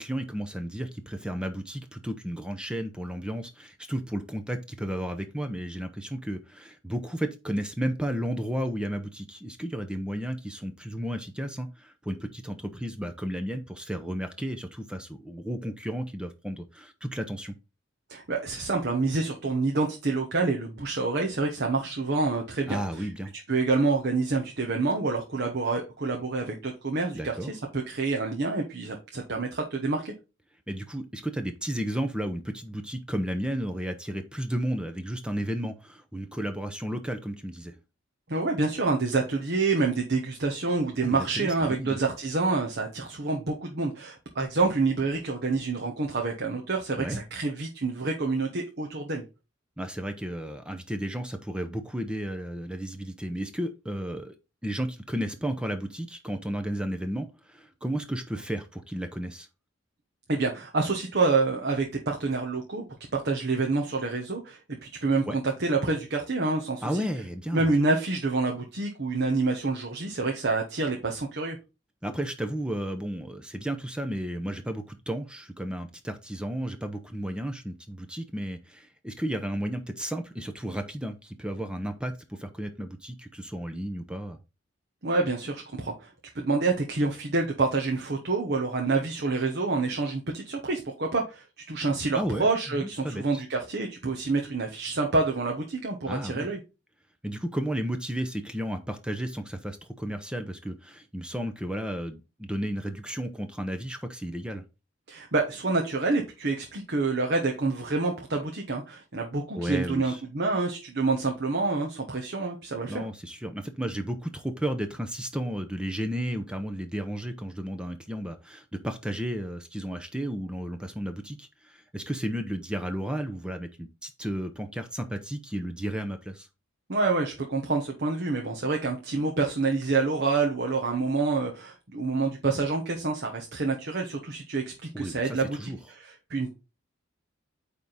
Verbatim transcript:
clients, ils commencent à me dire qu'ils préfèrent ma boutique plutôt qu'une grande chaîne pour l'ambiance, surtout pour le contact qu'ils peuvent avoir avec moi. Mais j'ai l'impression que beaucoup, en fait, connaissent même pas l'endroit où il y a ma boutique. Est-ce qu'il y aurait des moyens qui sont plus ou moins efficaces, hein, pour une petite entreprise, bah, comme la mienne, pour se faire remarquer et surtout face aux, aux gros concurrents qui doivent prendre toute l'attention? Bah, c'est simple, hein, miser sur ton identité locale et le bouche à oreille, c'est vrai que ça marche souvent euh, très bien. Ah oui, bien. Tu peux également organiser un petit événement ou alors collaborer, collaborer avec d'autres commerces du quartier, D'accord. ça peut créer un lien et puis ça, ça te permettra de te démarquer. Mais du coup, est-ce que tu as des petits exemples là où une petite boutique comme la mienne aurait attiré plus de monde avec juste un événement ou une collaboration locale, comme tu me disais? Oui, bien sûr, hein, des ateliers, même des dégustations ou des Ah, des ateliers, marchés hein, c'est avec d'autres bien. artisans, euh, ça attire souvent beaucoup de monde. Par exemple, une librairie qui organise une rencontre avec un auteur, c'est vrai que ça Ouais. crée vite une vraie communauté autour d'elle. Ah, c'est vrai que, heu, inviter des gens, ça pourrait beaucoup aider, heu, la visibilité. Mais est-ce que, heu, les gens qui ne connaissent pas encore la boutique, quand on organise un événement, comment est-ce que je peux faire pour qu'ils la connaissent? Eh bien, associe-toi euh, avec tes partenaires locaux pour qu'ils partagent l'événement sur les réseaux, et puis tu peux même Ouais. contacter la presse du quartier, hein, sans Ah souci. ouais, Même bien! une affiche devant la boutique ou une animation le jour J, c'est vrai que ça attire les passants curieux. Après, je t'avoue, heu, bon, heu, c'est bien tout ça, mais moi, j'ai pas beaucoup de temps. Je suis comme un petit artisan, j'ai pas beaucoup de moyens, je suis une petite boutique, mais est-ce qu'il y aurait un moyen peut-être simple et surtout rapide, hein, qui peut avoir un impact pour faire connaître ma boutique, que ce soit en ligne ou pas? Ouais, bien sûr, je comprends. Tu peux demander à tes clients fidèles de partager une photo ou alors un avis sur les réseaux en échange d'une petite surprise, pourquoi pas. Tu touches ainsi Ah leurs ouais, proches, euh, mmh, qui c'est sont pas souvent bête. du quartier, et tu peux aussi mettre une affiche sympa devant la boutique hein, pour Ah attirer ouais. l'œil. Mais du coup, comment les motiver ces clients à partager sans que ça fasse trop commercial? Parce que il me semble que voilà, heu, donner une réduction contre un avis, je crois que c'est illégal. Bah, sois naturel et puis tu expliques que leur aide, elle compte vraiment pour ta boutique, hein. Il y en a beaucoup qui aiment Ouais, donner un coup oui. de main, hein, si tu demandes simplement, hein, sans pression, hein, puis ça va le faire. Non, c'est sûr. Mais en fait, moi, j'ai beaucoup trop peur d'être insistant, heu, de les gêner ou carrément de les déranger quand je demande à un client, bah, de partager, heu, ce qu'ils ont acheté ou l'em l'emplacement de la boutique. Est-ce que c'est mieux de le dire à l'oral ou voilà, mettre une petite, heu, pancarte sympathique et le dirait à ma place? Ouais, ouais, je peux comprendre ce point de vue, mais bon, c'est vrai qu'un petit mot personnalisé à l'oral ou alors un moment, heu, au moment du passage en caisse, hein, ça reste très naturel, surtout si tu expliques que Oui, bah, ça aide ça, la c'est boutique. toujours. Puis une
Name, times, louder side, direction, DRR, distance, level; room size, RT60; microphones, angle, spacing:
voice 1, 0.0-17.6 22.7-23.3 27.1-27.5 30.7-37.7 41.0-42.0 47.0-47.2 49.8-54.3 54.6-59.5 65.3-65.4 66.8-67.7 72.0-84.4 92.1-93.4 96.1-96.5 97.2-104.6 109.5-110.2 112.9-126.5 134.9-135.8, equal, 5° right, 8 dB, 0.6 m, -33 dB
voice 2, 18.1-22.8 23.5-30.1 38.3-49.2 60.3-62.8 63.1-67.1 67.5-71.6 85.0-86.1 86.3-96.6 105.1-113.0 126.9-136.5, right 3 dB, 60° right, 1 dB, 1.1 m, -27 dB
9.0 x 3.6 x 4.0 m, 0.28 s
head